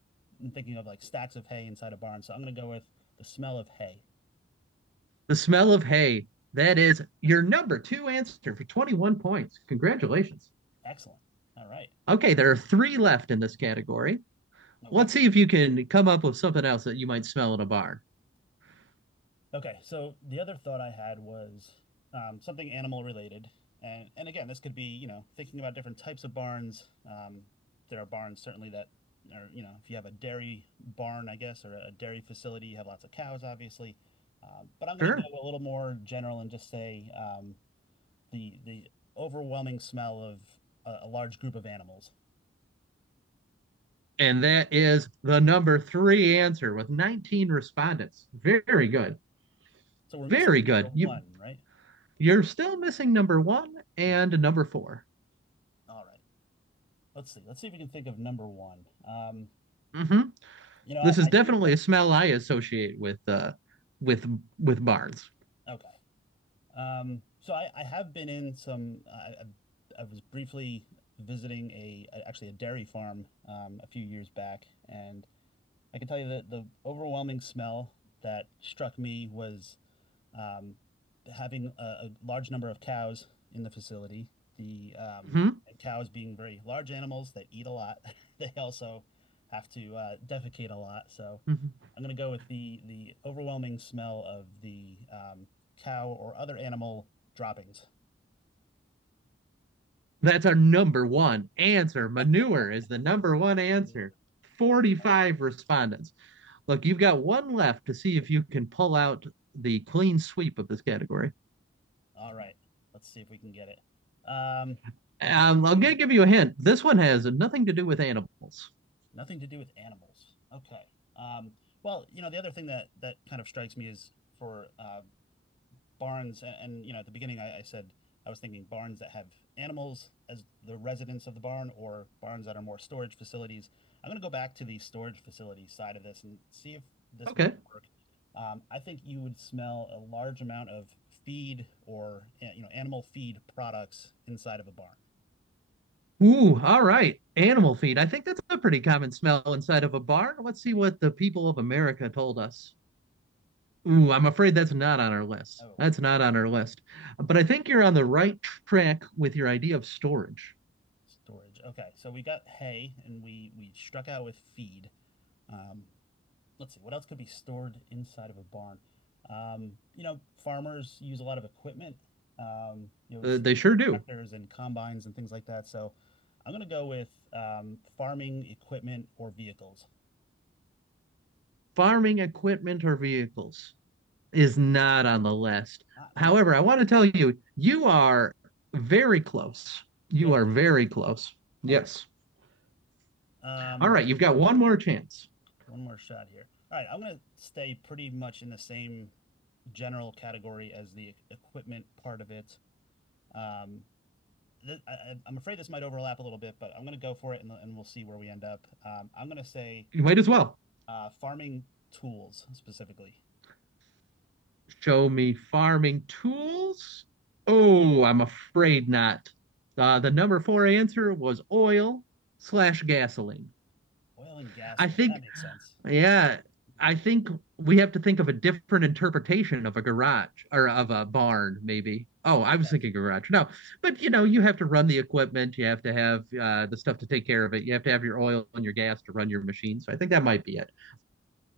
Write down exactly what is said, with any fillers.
I'm thinking of like stacks of hay inside a barn, so I'm gonna go with the smell of hay. The smell of hay. That is your number two answer for twenty-one points. Congratulations. Excellent. All right. Okay, there are three left in this category. Okay. Let's see if you can come up with something else that you might smell in a barn. Okay, so the other thought I had was um, something animal related. And, and again, this could be, you know, thinking about different types of barns. Um, there are barns certainly that are, you know, if you have a dairy barn, I guess, or a dairy facility, you have lots of cows, obviously. Uh, but I'm going to sure. go a little more general and just say um, the the overwhelming smell of a, a large group of animals. And that is the number three answer with nineteen respondents. Very good. So we're Very good. You, one, right? You're still missing number one and number four. All right. Let's see. Let's see if we can think of number one. Um, mm-hmm. You know, this I, is I definitely a smell I associate with uh, with with barns. Okay. Um, so I, I have been in some. Uh, I was briefly visiting a actually a dairy farm um, a few years back, and I can tell you that the overwhelming smell that struck me was um, having a, a large number of cows in the facility. The um, mm-hmm. and cows being very large animals that eat a lot, they also have to uh, defecate a lot. So mm-hmm. I'm going to go with the the overwhelming smell of the um, cow or other animal droppings. That's our number one answer. Manure is the number one answer. forty-five respondents. Look, you've got one left to see if you can pull out the clean sweep of this category. All right. Let's see if we can get it. Um, um, I'm going to give you a hint. This one has nothing to do with animals. Nothing to do with animals. Okay. Um, well, you know, the other thing that, that kind of strikes me is for uh, barns, and, and, you know, at the beginning I, I said I was thinking barns that have animals as the residents of the barn or barns that are more storage facilities. I'm going to go back to the storage facility side of this and see if this okay. would work. Um, I think you would smell a large amount of feed or, you know, animal feed products inside of a barn. Ooh, all right. Animal feed. I think that's a pretty common smell inside of a barn. Let's see what the people of America told us. Ooh, I'm afraid that's not on our list. Oh. That's not on our list. But I think you're on the right track with your idea of storage. Storage. Okay, so we got hay, and we, we struck out with feed. Um, let's see, what else could be stored inside of a barn? Um, you know, farmers use a lot of equipment. Um, you know, uh, they sure do. Tractors and combines and things like that. So I'm going to go with um, farming equipment or vehicles. Farming equipment or vehicles is not on the list. However, I want to tell you, you are very close. You are very close. Yes. Um, All right, you've got one more chance. One more shot here. All right, I'm going to stay pretty much in the same general category as the equipment part of it. Um, th- I, I'm afraid this might overlap a little bit, but I'm going to go for it, and, and we'll see where we end up. Um, I'm going to say... You might as well. Uh, farming tools, specifically. Show me farming tools? Oh, I'm afraid not. Uh, the number four answer was oil slash gasoline. Oil and gasoline. I think, that makes sense. Yeah, I think we have to think of a different interpretation of a garage or of a barn, maybe. Oh, I was okay. thinking garage. No, but you know, you have to run the equipment. You have to have uh, the stuff to take care of it. You have to have your oil and your gas to run your machine. So I think that might be it.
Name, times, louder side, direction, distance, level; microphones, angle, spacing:
voice 1, 0.4-2.8 3.2-4.0 10.8-11.2 11.6-11.9 14.8-15.1 19.5-21.8 22.1-23.5 23.8-27.5 27.9-28.9 29.2-34.0 34.4-37.6 38.3-38.9 39.2-40.6 40.8-42.1 50.1-51.6 54.1-54.2 55.9-56.2 57.1-59.5 60.8-61.7 65.7-66.0 66.7-69.5 69.9-75.3 75.9-77.9 78.2-79.7 80.3-80.8 81.3-84.3 84.6-85.4 85.8-89.0 89.5-91.4 92.0-95.5 95.8-97.1 97.4-97.9 102.2-102.3 103.8-104.0 105.0-105.2 112.1-112.5 113.0-113.8 114.2-114.8 115.2-115.9 119.1-120.9 121.2-121.5 121.8-124.1 124.4-125.1 126.0-127.9 128.3-133.7 134.0-136.9 137.1-137.8 138.3-140.9 141.3-144.9 155.6-155.8 161.3-164.9 165.5-165.9 166.6-168.8 169.2-172.0 172.4-173.4 174.1-175.9 176.4-179.9 186.0-186.6 190.2-190.4 191.7-191.8 193.4-194.0 195.7-199.1 199.7-202.6 203.3-203.8 204.6-209.9 210.9-211.7 211.9-213.2 218.7-218.8 224.2-225.7 232.6-232.7, left 2 dB, 30° left, 6.5 m, -40 dB
voice 2, 5.3-6.2 6.5-10.4 12.1-14.2 14.9-18.0 35.0-35.2 44.2-48.1 48.4-49.2 50.3-51.1 52.2-55.0 59.9-60.3 61.0-63.5 64.0-65.2 85.3-85.6 91.5-91.7 100.2-104.1 104.6-106.1 106.7-111.3 115.2-118.7 137.3-137.6 146.2-152.7 153.8-160.5 173.2-174.0 181.8-183.7 184.3-185.8 186.2-188.3 188.7-189.8 190.1-191.3 191.6-192.0 193.8-195.2 209.9-210.5 214.8-217.0 217.5-219.2 219.8-222.0 222.5-223.5 224.8-225.5 225.8-226.4 226.8-240.7, right 4 dB, 85° right, 0.8 m, -23 dB
head